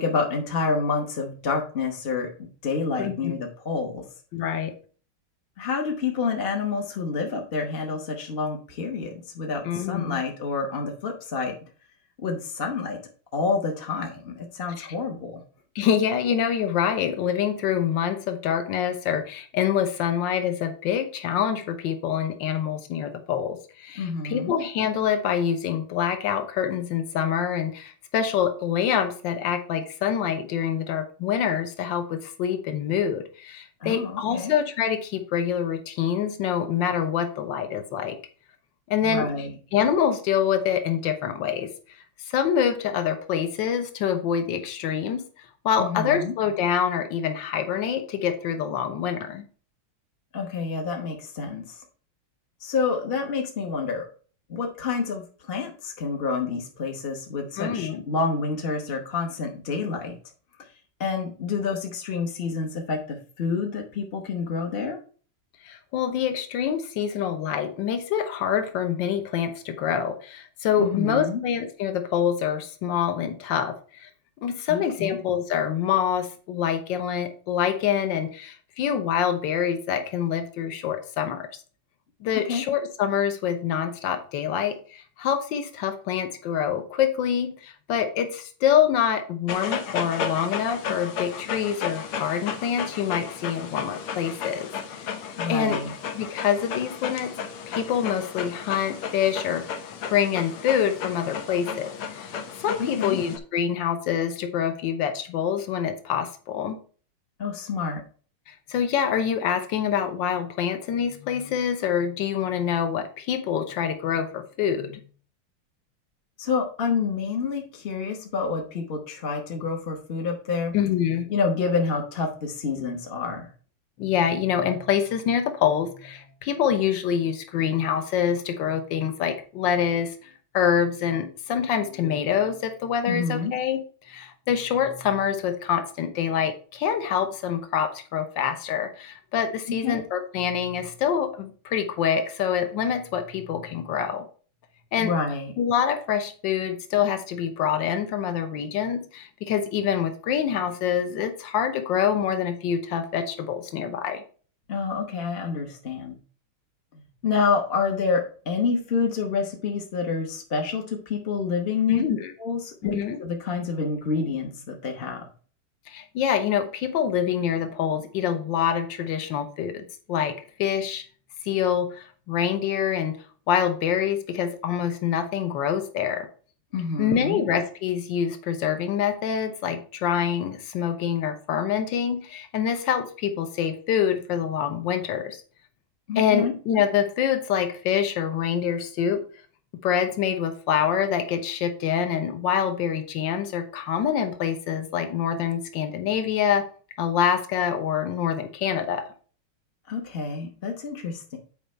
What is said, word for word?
about entire months of darkness or daylight near Mhm. the poles. Right. How do people and animals who live up there handle such long periods without Mhm. sunlight or, on the flip side, with sunlight all the time? It sounds horrible. Yeah, you know, you're right. Living through months of darkness or endless sunlight is a big challenge for people and animals near the poles. People Mhm. handle it by using blackout curtains in summer and special lamps that act like sunlight during the dark winters to help with sleep and mood. They Oh, okay. also try to keep regular routines no matter what the light is like. And then Right. animals deal with it in different ways. Some move to other places to avoid the extremes, while others Mhm. slow down or even hibernate to get through the long winter. Okay, yeah, that makes sense. So that makes me wonder, what kinds of plants can grow in these places with such Mm. long winters or constant daylight? And do those extreme seasons affect the food that people can grow there? Well, the extreme seasonal light makes it hard for many plants to grow. So, most Mhm. plants near the poles are small and tough. Some Okay. examples are moss, lichen, lichen, and few wild berries that can live through short summers. The Okay. short summers with nonstop daylight helps these tough plants grow quickly, but it's still not warm or long enough for big trees or garden plants you might see in warmer places. And Right. because of these limits, people mostly hunt, fish, or bring in food from other places. Some people Okay. use greenhouses to grow a few vegetables when it's possible. Oh, smart. So, yeah, are you asking about wild plants in these places, or do you want to know what people try to grow for food? So I'm mainly curious about what people try to grow for food up there, you know, given how tough the seasons are. Yeah, you know, in places near the poles, people usually use greenhouses to grow things like lettuce, herbs, and sometimes tomatoes if the weather is Mhm. okay. The short summers with constant daylight can help some crops grow faster, but the season Okay. for planting is still pretty quick, so it limits what people can grow. And a Right. lot of fresh food still has to be brought in from other regions because even with greenhouses, it's hard to grow more than a few tough vegetables nearby. Oh, okay, I understand. Now, are there any foods or recipes that are special to people living near the Mm, poles because mhm. of the kinds of ingredients that they have? Yeah, you know, people living near the poles eat a lot of traditional foods like fish, seal, reindeer, and wild berries because almost nothing grows there. Many Mhm. recipes use preserving methods like drying, smoking, or fermenting, and this helps people save food for the long winters. And, Okay. you know, the foods like fish or reindeer soup, breads made with flour that gets shipped in, and wild berry jams are common in places like northern Scandinavia, Alaska, or northern Canada. Okay, that's interesting.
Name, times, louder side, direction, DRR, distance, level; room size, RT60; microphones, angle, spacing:
voice 1, 0.0-4.0 5.6-11.5 12.2-13.0 13.3-15.4 24.0-24.5 33.8-34.5 39.0-39.6 45.8-46.3 50.3-51.8 52.6-54.0 54.5-60.1 61.0-65.0 70.8-71.4 74.7-75.2 82.4-82.6 95.4-95.9 102.8-103.2 107.4-108.0 116.4-120.7 121.3-123.5 133.1-133.5 139.8-140.0 145.0-145.5 154.7-156.2 156.9-162.0 162.4-165.2 176.7-177.4 186.1-186.5 199.9-201.4, left 5 dB, 40° left, 1 dB, 0.9 m, -28 dB
voice 2, 3.0-3.4 4.3-4.7 9.7-10.2 14.8-14.9 15.8-38.2 38.9-39.3 39.7-41.7 42.3-45.3 45.7-49.5 57.6-58.0 65.7-74.1 74.4-81.5 82.2-94.7 95.1-95.2 95.5-95.8 96.1-97.4 97.7-99.7 100.1-101.9 102.2-106.8 108.5-115.0 120.7-121.3 124.0-133.8 134.1-144.3 144.9-145.1 145.6-154.2 161.9-162.3 162.8-163.2 165.9-170.3 170.6-171.0 171.5-173.2 173.5-176.3 177.0-185.4 186.2-189.2 189.8-196.7 197.0-199.1, left 8 dB, 65° left, 7 dB, 1.6 m, -26 dB
Dog, 89.5-103.4, left 7 dB, 85° left, 1.9 m, -34 dB
8.5 x 4.9 x 4.4 m, 0.40 s
omnidirectional pair, 2.4 m